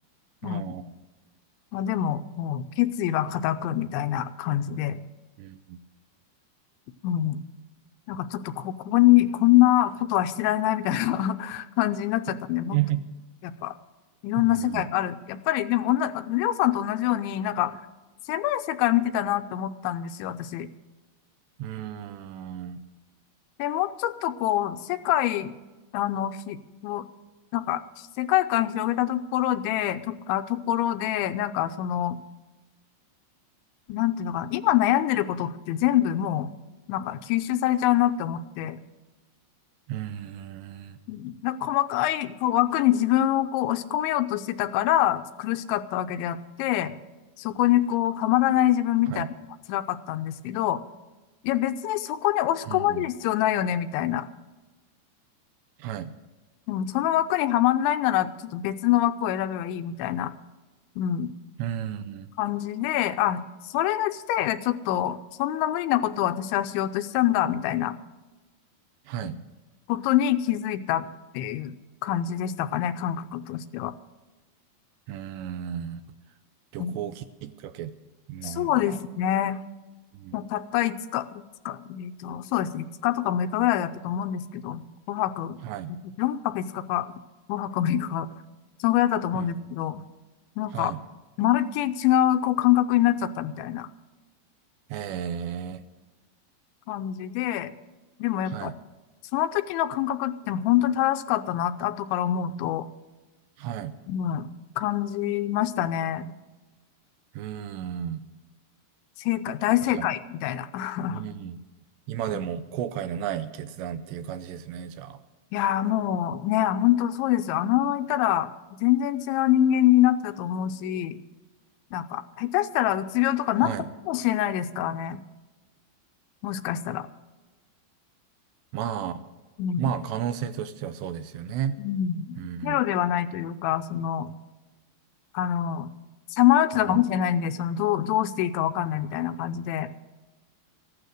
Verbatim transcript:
ううん。ん。まあ、でも、もう決意は固くみたいな感じで、うん。うん。なんかちょっとこ、ここにこんなことはしてられないみたいな感じになっちゃったんで、もっと、やっぱ、いろんな世界がある。やっぱり、でも、おんな、レオさんと同じように、なんか、狭い世界見てたなって思ったんですよ、私。うん。で、もうちょっとこう、世界、あの、ひ、をなんか、世界観広げたところで、と、あ、ところで、なんかその、なんていうのかな、今悩んでることって全部もう、なんか吸収されちゃうなって思って、うん。なんか細かいこう枠に自分をこう押し込めようとしてたから苦しかったわけであって、そこにこうはまらない自分みたいなはい。のが辛かったんですけど、いや別にそこに押し込まれるうん。必要ないよね、みたいな。はい。うん、その枠にはまらないなら、ちょっと別の枠を選べばいいみたいな、うん、うん。感じで、あ、それが自体がちょっと、そんな無理なことを私はしようとしたんだ、みたいなはい。ことに気づいたっていう感じでしたかね、感覚としては。うん。旅行きっかけなんそうですだ。ね。うん。もうたったいつか、いつか、えっと、そうですね、いつかとかむいかぐらいだったと思うんですけど、ごはく、はい。よんぱくいつかかか、ごはくむいかか、そのぐらいだったと思うんですはい。けど、なんはい。か、まるっきり違うこう感覚になっちゃったみたいなえ感じで、でもやー。っぱ、はい。その時の感覚って本当に正しかったなって後から思うと、はい。うん、感じましたね。うん。正解、大正じゃあ、解みたいうな。ん。今でも後悔のない決断っていう感じですね、じゃあ。いやーもうね、本当そうですよ。あのままいたら全然違う人間になってたと思うし、なんか、下手したらうつ病とかなったかはい。もしれないですからね。もしかしたら。まあ、まあ、うん。可能性としてはそうですようね。ん。うゼロではん。ないというか、その、あの、さまよってたかもしれないんで、その、どう、どうしていいかわかんないみたいな感じで。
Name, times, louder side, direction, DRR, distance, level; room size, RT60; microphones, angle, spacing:
voice 1, 0.4-0.8 5.4-5.8 12.7-13.0 14.5-14.9 21.6-22.8 39.9-41.0 49.1-49.3 52.7-53.0 55.8-56.1 61.6-62.3 69.1-69.4 75.1-76.0 76.7-77.9 78.3-79.0 80.1-80.4 85.6-85.9 89.3-89.5 90.7-91.0 94.9-95.8 98.5-98.7 103.6-103.9 107.4-108.2 110.0-110.1 111.1-111.6 112.1-115.2 123.6-123.8 128.7-129.2 129.8-131.8 132.4-132.8 136.9-137.0, right 10 dB, 80° right, 11 dB, 2.7 m, -33 dB
voice 2, 1.7-5.0 7.0-7.4 8.1-12.8 13.4-13.8 14.2-17.8 18.3-20.7 23.6-25.5 25.9-26.6 26.8-27.0 27.5-32.2 33.9-36.5 36.9-38.8 41.1-47.0 47.4-49.3 49.7-50.8 51.4-54.3 56.7-60.3 61.0-61.3 62.4-63.4 63.7-67.9 69.9-71.1 71.3-71.8 72.0-73.9 76.8-77.0 78.4-79.6 80.3-85.6 86.2-87.1 87.5-88.3 88.8-90.0 90.6-90.9 91.4-93.9 96.9-97.7 98.2-98.7 99.3-102.9 104.1-104.5 104.8-106.3 109.2-111.3 115.5-118.5 118.8-121.2 121.9-123.7 124.1-125.2 126.4-127.1 129.6-129.9 131.8-132.4 132.6-134.3 135.3-135.9 136.3-139.9, left 12 dB, 85° left, 10 dB, 3.0 m, -25 dB
15.0 x 12.0 x 6.5 m, 1.2 s
omnidirectional pair, 5.3 m